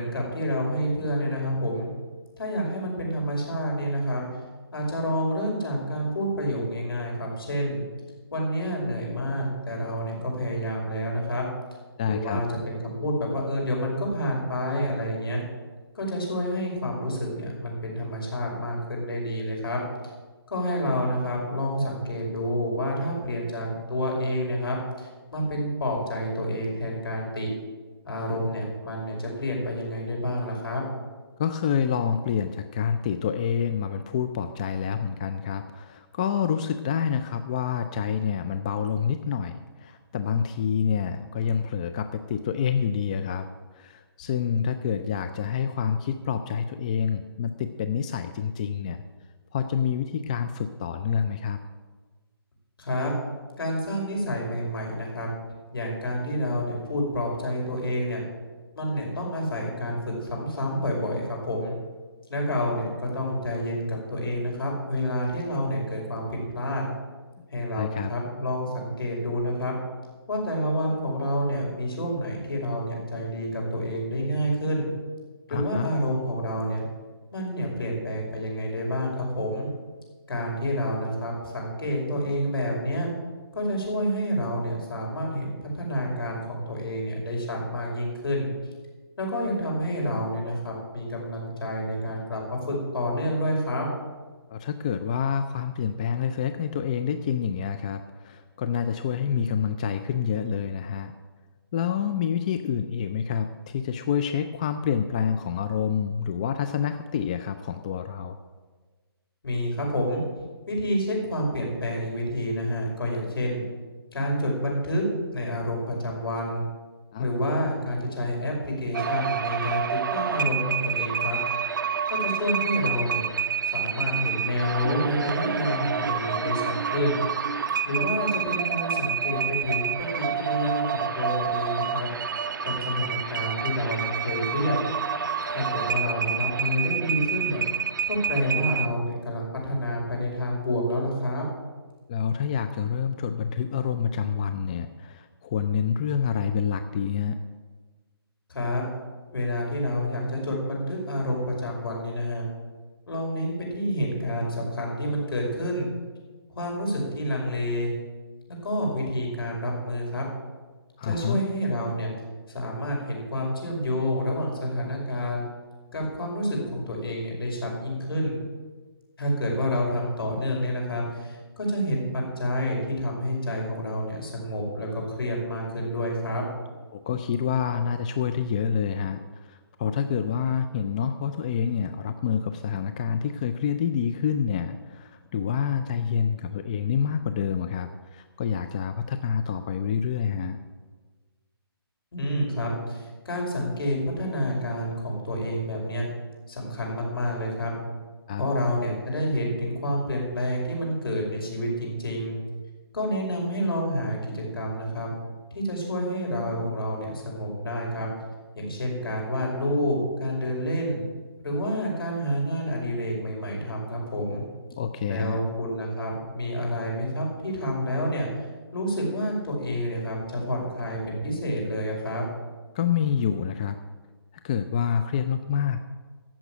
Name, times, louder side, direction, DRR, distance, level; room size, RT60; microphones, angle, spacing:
voice 1, 0.0-1.9 2.4-4.2 4.7-7.8 8.3-11.4 12.0-15.4 15.9-19.8 20.5-27.5 28.0-30.8 52.8-53.1 53.6-55.3 55.7-58.2 58.7-61.7 62.3-66.9 67.5-69.7 70.3-74.9 75.5-76.8 77.3-79.7 80.3-83.1 83.5-88.5 89.2-93.9 109.4-110.2 110.7-113.6 114.1-115.0 115.3-116.6 117.2-121.4 122.1-123.2 123.7-127.2 127.9-132.1 132.6-134.8 135.5-137.6 138.1-141.5 148.5-148.8 149.3-152.4 153.1-155.9 156.5-157.9 158.5-160.3 161.0-162.1 162.5-165.5 165.9-168.4 169.2-176.5 192.1-196.1 196.5-197.8 198.4-202.4 202.9-205.1 205.5-208.1 208.6-211.0 211.4-214.4 215.1-218.3 218.7-222.3, equal, 65° left, 0 dB, 5.4 m, -28 dB
voice 2, 12.0-12.4 31.4-43.5 43.7-49.0 49.5-51.6 67.7-68.1 75.5-75.9 94.5-101.1 101.7-108.4 117.1-117.3 142.1-147.4 161.0-161.4 176.9-190.6 198.3-198.4 214.8-215.4 222.7-223.7 224.4-225.8, left 7 dB, 15° left, 8 dB, 0.3 m, -27 dB
sound 1, 118.9-138.9, right 7 dB, 50° right, 0.8 m, -28 dB
15.0 x 5.9 x 9.0 m, 1.4 s
hypercardioid pair, 155°, 13 cm